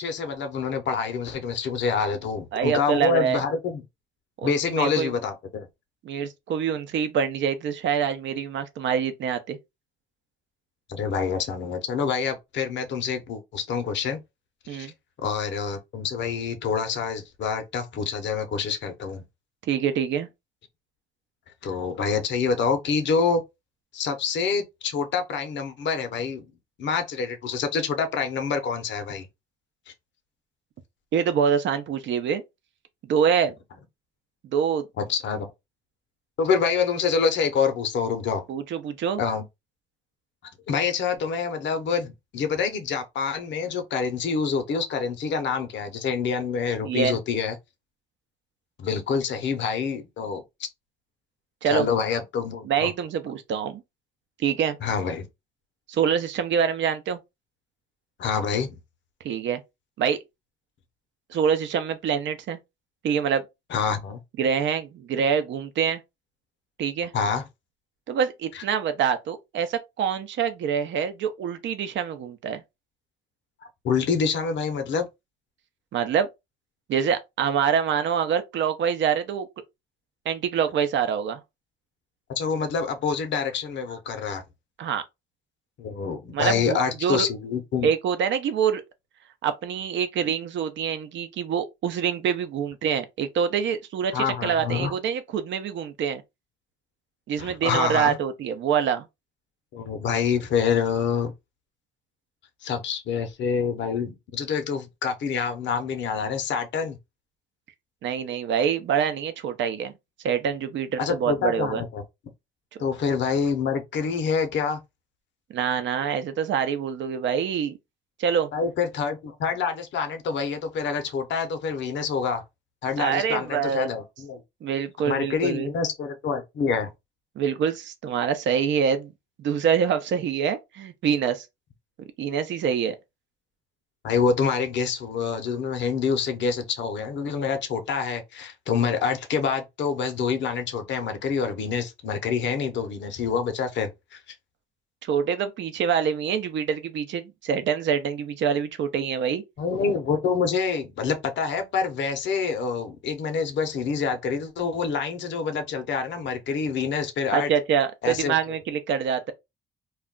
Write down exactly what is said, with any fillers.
अच्छे से मतलब उन्होंने पढ़ाई थी मुझसे केमिस्ट्री मुझे याद है तो भाई अब उनका तो लग वो रहा है हर उन बेसिक मेरे नॉलेज को भी बताते थे। मेरे को भी उनसे ही पढ़नी चाहिए तो शायद आज मेरी भी मार्क्स तुम्हारे जितने आते। अरे भाई ऐसा नहीं है, चलो भाई अब फिर मैं तुमसे एक पूछता हूँ क्वेश्चन। हम्म और अ, तुमसे भाई थोड़ा सा इस बार टफ पूछा जाए, मैं कोशिश करता हूँ। ठीक है ठीक है। तो भाई अच्छा ये बताओ कि जो सबसे छोटा प्राइम नंबर है भाई, मैथ्स रिलेटेड पूछो, सबसे छोटा प्राइम नंबर कौन सा है भाई? ये तो बहुत आसान पूछ लिए बे। दो है दो। अच्छा तो फिर भाई मैं तुमसे चलो अच्छा एक और पूछता हूँ, रुक जाओ। पूछो पूछो। अ, भाई अच्छा तुम्हें मतलब ये पता है कि जापान में जो करेंसी यूज होती है उस करेंसी का नाम क्या है? जैसे इंडियन में रुपीज येन। होती है। बिल्कुल सही भाई। तो चलो चलो भाई अब तुम मैं ही पूछो। तुमसे पूछता हूँ। ठीक है। हाँ भाई। सोलर सिस्टम के बारे में जानते हो? हाँ भाई। ठीक है भाई। सोलर सिस्टम में प्लैनेट्स हैं। ठीक है मतलब हाँ हाँ ग्रह हैं, ग्रह घूमते हैं। ठीक है। हाँ। तो बस इतना बता दो ऐसा कौन सा ग्रह है जो उल्टी दिशा में घूमता है? उल्टी दिशा में भाई मतलब? मतलब जैसे हमारा मानो अगर क्लॉकवाइज जा रहे तो वो एंटी क्लॉकवाइज आ रहा होगा। अच्छा वो मतलब अपोजिट डायरेक्शन में वो कर रहा है। हाँ तो मतलब भाई वो- अर्थ जो तो र- सीधी घूम- एक होता है ना कि वो र- अपनी एक रिंग्स होती हैं इनकी कि वो उस रिंग पे भी घूमते हैं। एक तो होता है जो सूरज के हाँ चक्कर हाँ लगाते हैं, एक हाँ होते हैं जो खुद में भी घूमते हैं जिसमें दिन हाँ और हाँ। रात होती है, वो वाला। तो भाई फिर अ, सबसे वैसे भाई मुझे तो एक तो काफी नाम नाम भी नहीं याद आ रहे, सैटर्न। नहीं नहीं भाई, बड़ा नहीं है, छोटा ही है। सैटर्न जुपिटर अच्छा तो बहुत छोटा बड़े हो गए। प्लैनेट है। छो- तो फिर भाई मरकरी है क्या? ना ना, ऐसे तो सारी बोल दोगे भाई। चलो। भाई फिर थर्ड थर्ड लार्जेस्ट प्लैनेट तो वही है, तो फिर अगर छोटा है तो फिर वीनस होगा। थर्ड लार्जेस्ट अरे प्लैनेट तो शायद बस, अर्थ ही है। बिल्कुल मरकरी बिल्कुल वीनस फिर तो अर्थ ही है। बिल्कुल स- तुम्हारा सही है। दूसरा जवाब सही है। वीनस। वीनस ही सही है। भाई वो तुम्हारे गेस जो तुमने हिंट दी उससे गेस अच्छा हो गया ना, क्योंकि तुम्हारा छोटा है। तो मर अर्थ के बाद तो बस दो ही प्लैनेट छोटे हैं, मरकरी और वीनस। मरकरी है नहीं तो वीनस ही हुआ बचा फिर। छोटे तो पीछे वाले भी हैं, जुपिटर के पीछे सैटर्न, सैटर्न के पीछे वाले भी छोटे ही हैं भाई। नहीं नहीं वो तो मुझे मतलब पता है, पर वैसे अ, एक मैंने इस बार सीरीज याद करी थी तो वो लाइन से जो मतलब चलते आ रहे हैं ना, मरकरी वीनस फिर अच्छा अर्थ, अच्छा, तो ऐसे दिमाग में क्लिक कर जाता है।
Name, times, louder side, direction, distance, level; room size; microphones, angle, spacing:
voice 1, 0.0-3.8 4.4-5.7 10.9-14.2 14.7-14.9 15.2-19.2 21.6-23.4 23.9-26.4 26.8-29.3 35.0-35.5 36.4-38.4 39.2-39.5 40.7-47.6 48.8-50.4 51.7-52.9 54.8-55.3 58.2-58.8 63.7-64.2 67.1-67.4 68.5-68.6 73.8-75.1 82.4-84.4 85.8-87.9 94.1-94.9 97.4-98.2 99.7-101.3 102.6-107.0 111.0-112.0 112.8-114.8 118.5-122.4 122.8-124.4 125.1-126.9 134.0-144.2 149.6-157.5 158.0-158.4, left 6 dB, 65° left, 0.7 m, -26 dB
voice 2, 2.5-3.4 4.4-5.1 6.0-9.6 14.7-14.9 19.7-20.3 31.1-32.4 33.1-33.5 34.5-34.9 38.5-39.2 46.8-47.2 51.6-51.9 52.6-53.8 54.4-54.8 55.9-57.2 59.2-59.6 60.0-60.2 61.3-62.6 63.0-63.4 64.4-66.0 66.8-67.1 68.1-72.6 75.9-76.3 76.9-79.5 80.3-81.4 84.8-85.0 86.3-87.3 87.8-88.8 89.4-96.2 97.3-99.0 108.0-109.9 110.2-111.8 115.5-117.8 118.2-118.5 123.0-123.9 124.6-125.7 127.4-129.1 129.4-131.5 132.2-132.9 145.0-149.4 157.3-159.3, right 7 dB, 70° right, 0.6 m, -25 dB
2.4 x 2.2 x 3.6 m
cardioid pair, 90°, 20 cm